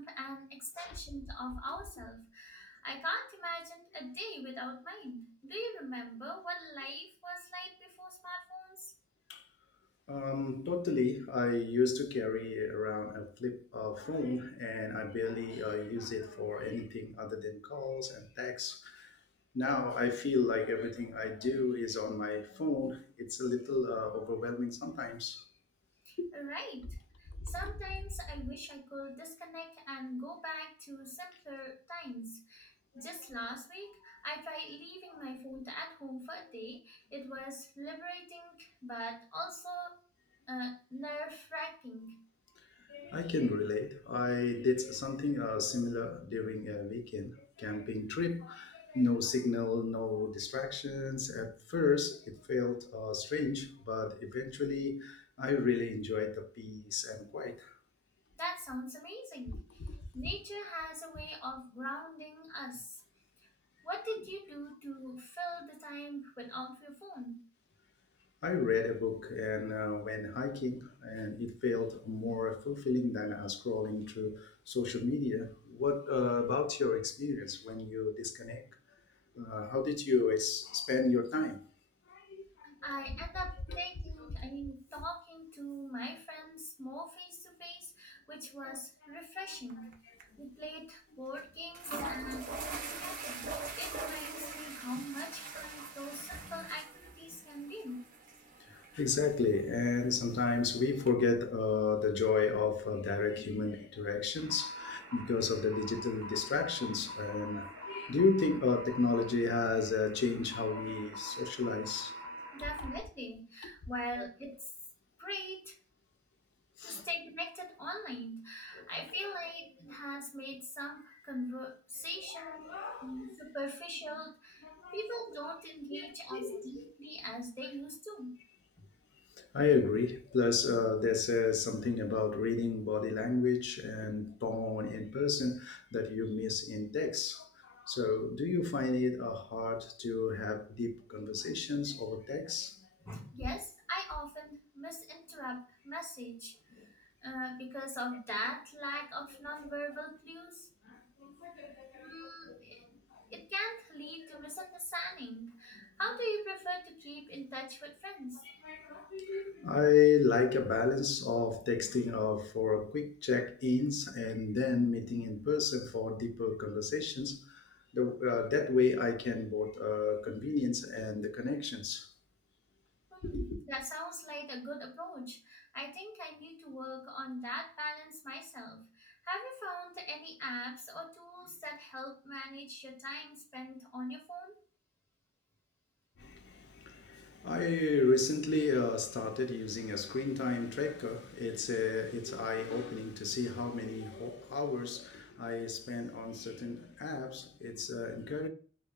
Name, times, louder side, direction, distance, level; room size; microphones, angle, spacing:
voice 1, 0.0-8.9 26.1-40.0 40.5-42.2 54.0-54.1 58.4-59.6 60.1-63.0 63.8-67.4 82.8-90.0 90.4-98.0 112.5-114.6 115.2-115.8 116.8-122.7 123.0-128.4 141.2-141.9 143.0-146.6 146.8-150.7 151.9-152.8 153.3-158.4 173.1-184.6, equal, 10° left, 0.7 m, -42 dB
voice 2, 10.1-19.1 19.5-25.4 42.9-57.7 68.4-78.6 79.3-81.6 82.1-82.8 88.6-88.8 94.6-94.7 98.7-112.2 116.8-117.1 118.8-118.9 122.3-123.1 124.6-125.0 125.9-126.9 129.4-142.9 150.8-152.6 153.1-153.2 158.6-167.6 167.9-172.1 173.3-173.5 186.2-198.5, left 5 dB, 60° left, 0.4 m, -33 dB
sound 1, 89.7-89.9 90.2-90.3 91.3-91.4 91.7-101.1, right 4 dB, 45° right, 0.4 m, -44 dB
sound 2, 104.4-113.0, equal, 85° right, 0.8 m, -45 dB
2.8 x 2.1 x 2.3 m
head